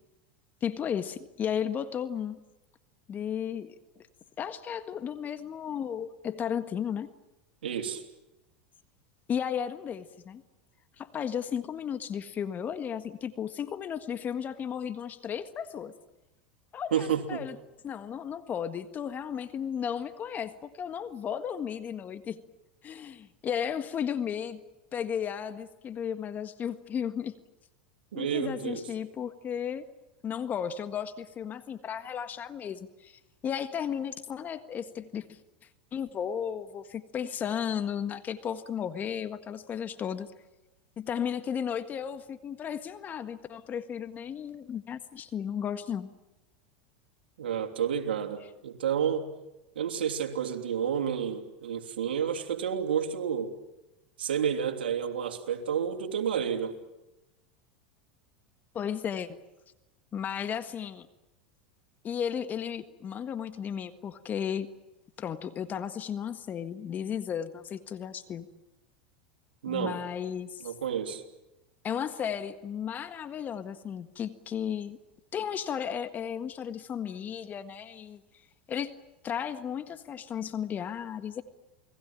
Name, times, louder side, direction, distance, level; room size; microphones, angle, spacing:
voice 1, 0.6-2.4 3.1-3.8 4.4-7.1 9.3-10.4 11.0-15.9 16.7-17.6 17.8-22.4 22.8-24.6 24.9-27.3 28.1-29.8 30.2-35.4 35.9-40.3 41.0-46.1 58.7-59.4 60.1-61.1 62.0-64.7 65.2-68.5 69.7-70.6 71.8-75.0 75.3-78.2 78.7-78.9 79.2-81.4, left 8 dB, 30° left, 1.6 m, -34 dB
voice 2, 7.6-8.0 16.9-17.4 28.1-28.8 47.4-49.3 49.7-53.5 54.2-56.7 69.6-70.0 70.6-71.2, right 8 dB, 85° right, 3.2 m, -30 dB
29.5 x 20.0 x 9.0 m
hypercardioid pair, 105°, 5 cm